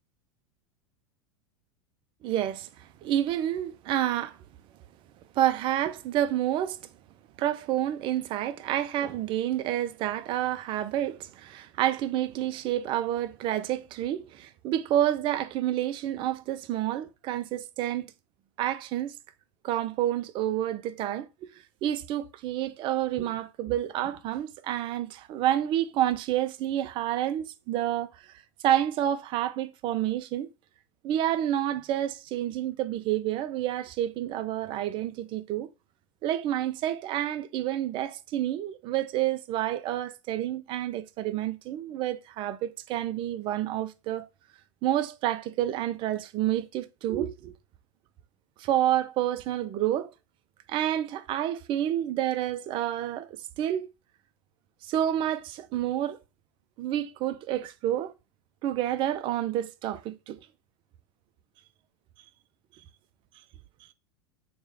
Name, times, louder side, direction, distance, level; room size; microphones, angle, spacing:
voice 1, 2.2-4.4 5.4-6.8 7.4-18.1 18.6-19.1 19.6-21.5 21.8-28.1 28.6-30.5 31.0-35.7 36.2-44.3 44.8-47.5 48.6-50.1 50.7-53.9 54.8-56.2 56.8-58.1 58.6-60.4, right 12 dB, 35° right, 0.3 m, -29 dB
3.0 x 2.1 x 3.3 m
figure-of-eight pair, 85°, 15 cm